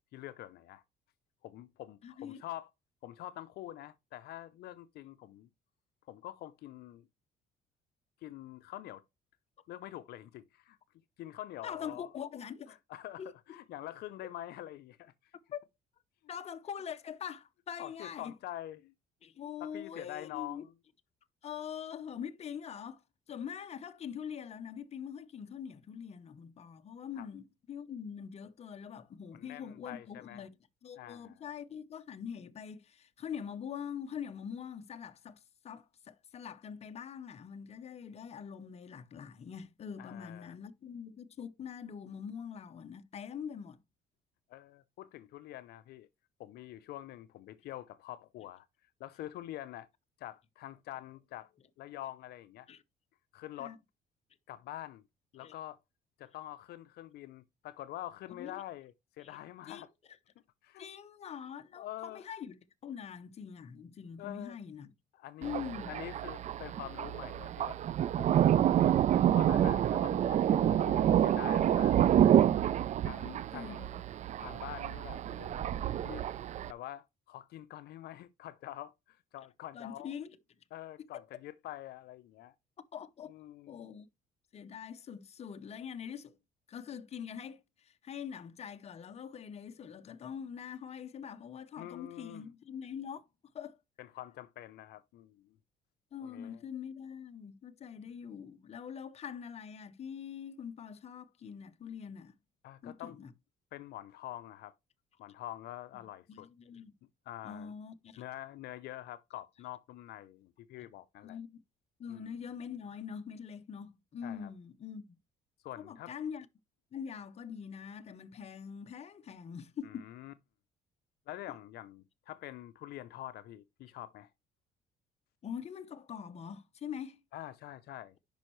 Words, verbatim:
พี่เลือกแบบไหนอ่ะผมผมผมชอบผมชอบทั้งคู่นะแต่ถ้าเรื่องจริงผมผมก็คงกินกินข้าวเหนียวเลือกไม่ถูกเลยจริงๆกินข้าวเหนียวทั้งคู่พูดอย่างนั้นอย่างละครึ่งได้ไหมอะไรอย่างเงี้ยชอบทั้งคู่เลยใช่ปะไปง่ายสองใจถ้าพี่เสียดายน้องเออเหรอพี่ปิ๊งเหรอส่วนมากอะถ้ากินทุเรียนแล้วนะพี่ปิ๊งไม่ค่อยกินข้าวเหนียวทุเรียนหรอกคุณปอเพราะว่ามันพี่ว่ามันเยอะเกินแล้วแบบโหพี่คงอ้วนปุ๊บเลยเออใช่พี่ก็หันเหไปข้าวเหนียวมะม่วงข้าวเหนียวมะม่วงสลับซับซับสลับกันไปบ้างอ่ะมันก็ได้ได้อารมณ์ในหลากหลายไงเออประมาณนั้นแล้วก็ชุกหน้าดูมะม่วงเราอะนะเต็มไปหมดเออพูดถึงทุเรียนนะพี่ผมมีอยู่ช่วงหนึ่งผมไปเที่ยวกับครอบครัวแล้วซื้อทุเรียนน่ะจากทางจันทร์จากระยองอะไรอย่างเงี้ยขึ้นรถกลับบ้านแล้วก็จะต้องเอาขึ้นเครื่องบินปรากฏว่าเอาขึ้นไม่ได้เสียดายมากจริงเหรอเขาไม่ให้อยู่เท่านานจริงอ่ะจริงเขาไม่ให้นะอันนี้อันนี้คือเป็นความรู้ใหม่ทางบ้านแต่ว่าขอกินก่อนได้ไหมก่อนจะเอาก่อนจะเออก่อนจะยึดไปอะไรอย่างเงี้ยโอ้โหเสียดายสุดๆแล้วไงในที่สุดก็คือกินกันให้ให้หนำใจก่อนแล้วก็คุยในที่สุดแล้วก็ต้องหน้าห้อยใช่ป่ะเพราะว่าทอดต้องทิ้งใช่ไหมเนาะเป็นความจำเป็นนะครับเออมันขึ้นไม่ได้เข้าใจได้อยู่แล้วแล้วพันธุ์อะไรอ่ะที่คุณปอชอบกินอ่ะทุเรียนอ่ะก็ต้องเป็นหมอนทองนะครับหมอนทองก็อร่อยสุดอ่าเนื้อเนื้อเยอะครับกรอบนอกนุ่มในที่พี่บอกนั่นแหละเออเนื้อเยอะเม็ดน้อยเนาะเม็ดเล็กเนาะใช่ครับอืมส่วนถ้าก้านยาวก้านยาวก็ดีนะแต่มันแพงแพงแพงอืมแล้วอย่างอย่างถ้าเป็นทุเรียนทอดอะพี่พี่ชอบไหมอ๋อที่มันกรอบๆเหรอใช่ไหมอ่าใช่ใช่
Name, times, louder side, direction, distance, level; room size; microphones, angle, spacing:
voice 1, 0.1-0.8 1.4-2.7 3.0-5.5 6.1-7.1 8.2-9.0 9.7-10.8 11.2-12.1 12.7-15.1 17.8-18.9 19.6-20.7 27.2-27.3 29.3-30.5 31.0-31.4 40.0-40.5 44.5-46.1 46.4-48.7 49.0-49.9 50.2-51.5 51.8-52.7 53.3-53.8 54.5-55.0 55.3-55.8 56.2-59.9 60.6-60.9 61.8-62.2 64.2-64.6 65.1-65.6 65.9-67.8 69.3-72.3 73.1-73.9 74.4-75.7 76.0-76.3 76.7-80.1 80.7-82.6 83.3-83.9 91.8-92.5 94.0-95.6 96.2-96.6 102.6-103.1 103.7-104.7 105.2-106.5 107.3-107.7 108.2-111.4 112.1-112.3 114.2-114.5 115.6-116.1 119.8-120.3 121.3-124.3 127.3-128.2, left 14 dB, 70° left, 0.6 m, -46 dB
voice 2, 2.0-2.4 11.6-12.8 13.2-13.3 15.5-15.6 16.3-18.3 19.2-20.6 21.4-23.0 23.3-30.5 30.8-43.8 52.7-52.8 53.6-53.8 55.4-55.5 58.4-58.6 59.2-59.4 59.7-59.9 60.8-64.9 65.4-65.9 73.2-74.0 79.7-80.4 81.0-81.2 82.9-83.3 83.7-84.1 84.5-86.3 86.7-93.2 93.5-93.8 96.1-102.4 102.8-103.3 106.3-106.9 107.4-108.2 110.8-110.9 111.2-111.6 112.0-115.2 115.8-116.5 116.9-120.1 125.4-127.2, left 7 dB, 40° left, 0.8 m, -43 dB
Thunder, 65.4-76.7, right 10 dB, 45° right, 0.4 m, -28 dB
10.5 x 5.4 x 3.1 m
cardioid pair, 110°, 17 cm